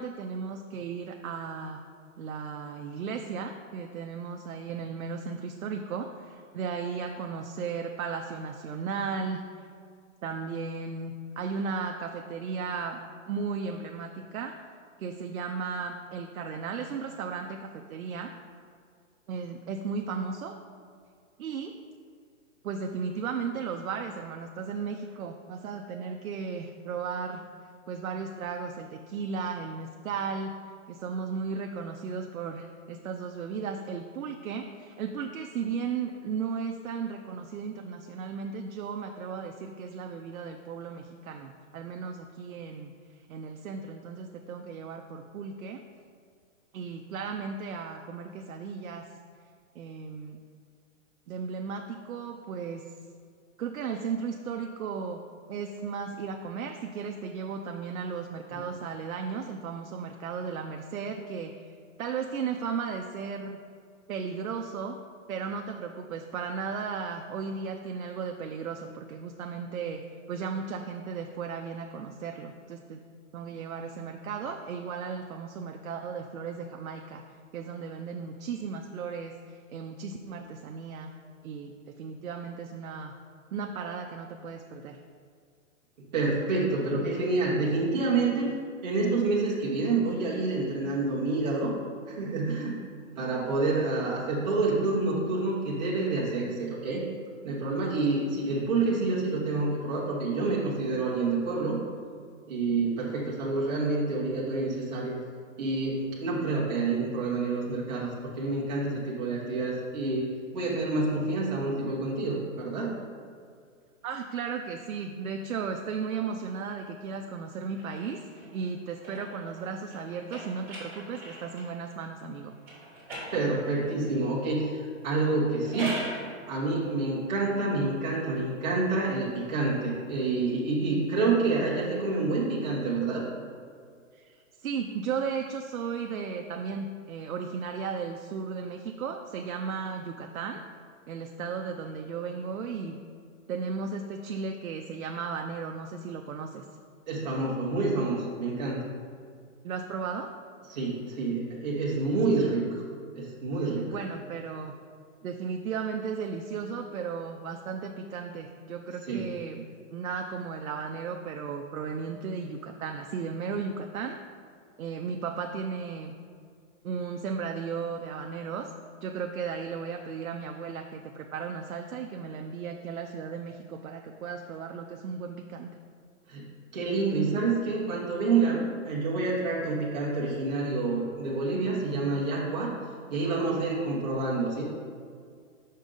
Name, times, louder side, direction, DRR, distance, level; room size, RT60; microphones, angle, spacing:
voice 1, 0.0-1.8 2.2-9.7 10.2-14.5 15.0-18.3 19.3-20.6 21.4-21.7 22.6-27.4 27.9-30.5 30.9-42.9 43.3-45.8 46.7-49.1 49.8-50.4 51.3-52.9 53.6-55.2 55.5-63.6 64.1-65.0 65.3-70.0 70.3-73.0 73.3-77.2 77.5-81.1 81.4-83.1 83.5-85.0 114.0-122.5 134.1-140.6 141.1-143.0 143.5-146.7 149.6-150.3 153.9-154.7 155.2-164.2 164.8-166.1 166.8-168.7 169.0-175.7, right 5 dB, 85° right, 4 dB, 0.6 m, -35 dB
voice 2, 86.1-88.6 88.8-91.7 92.1-92.8 93.2-97.1 97.4-101.8 102.5-105.1 105.6-110.3 110.5-112.9 123.3-126.0 126.5-133.2 147.1-148.9 150.7-152.8 153.1-153.9 159.1-159.3 176.3-176.4 176.7-182.7 183.1-184.6, right 3 dB, 30° right, -7 dB, 1.1 m, -28 dB
sound 1, 117.8-121.8 122.6-124.0 125.4-126.3, right 1 dB, 5° right, 1.7 m, -41 dB
6.3 x 5.4 x 3.8 m, 2.1 s
hypercardioid pair, 175°, 40 cm